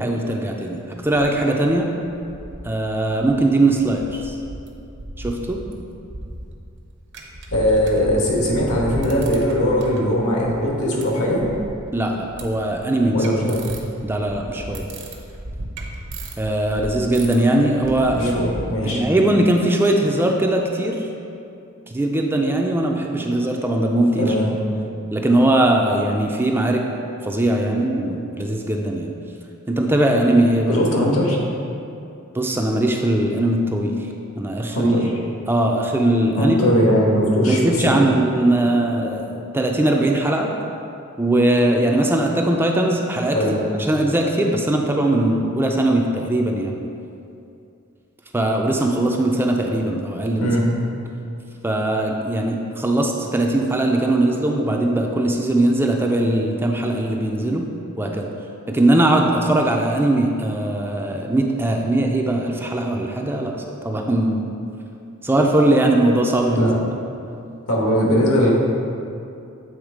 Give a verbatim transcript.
حاول ترجع تاني. اقترح عليك حاجه تانية، آه ممكن ديمون سلايرز، شفته؟ آه سمعت عن الفيلم ده تقريبا اللي هو الراجل اللي هو معايا قط اسود او حاجه. لا هو انمي مصري ده. لا لا مش شويه. آه لذيذ جدا يعني. هو مش عيبه ان كان فيه شويه هزار كده كتير كتير جدا يعني، وانا ما بحبش الهزار طبعا، بدموع كتير، لكن هو يعني فيه معارك فظيعه يعني، لذيذ جدا يعني. انت متابع انمي ايه؟ بص انا ماليش في الانمي الطويل، انا اخر اه اخر الانمي ما يزيدش عن ثلاثين أربعين حلقه، ويعني مثلا اتاك اون تايتنز حلقات عشان اجزاء كتير، بس انا متابعه من اولى ثانوي تقريبا يعني، ف ولسه مخلصه من سنه تقريبا او اقل من سنه. ف يعني خلصت ثلاثين حلقه اللي كانوا نزلوا، وبعدين بقى كل سيزون ينزل اتابع الكام حلقه اللي بينزلوا وهكذا. لكن انا اقعد اتفرج على انمي آه مية مية ايه بقى ألف حلقه ولا حاجه، لا طبعا صباح الفل يعني، الموضوع صعب. طب بالنسبه لي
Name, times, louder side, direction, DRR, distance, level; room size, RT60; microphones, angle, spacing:
voice 1, 0.0-1.9 2.6-4.4 5.2-5.6 11.9-13.3 14.0-14.9 16.4-18.3 18.8-21.1 21.9-24.3 25.1-26.9 27.2-29.1 29.7-30.8 32.3-34.0 34.4-35.0 35.5-36.6 37.5-40.5 41.2-43.4 43.9-46.8 48.3-50.5 51.6-57.7 58.0-58.3 58.7-63.6 63.8-64.5 65.2-66.7, right 1 dB, 10° right, 1 dB, 0.4 m, -20 dB
sound 1, 0.9-1.8 2.0-3.5 3.8-18.7, right 1 dB, 60° right, 0.8 m, -36 dB
voice 2, 7.5-11.4 13.1-13.6 18.1-19.0 24.2-24.5 30.7-31.4 34.7-35.0 36.4-38.1 43.3-43.6 50.4-50.7 66.5-66.7 67.7-68.5, equal, 75° left, -3 dB, 1.4 m, -20 dB
7.9 x 3.6 x 4.8 m, 2.6 s
head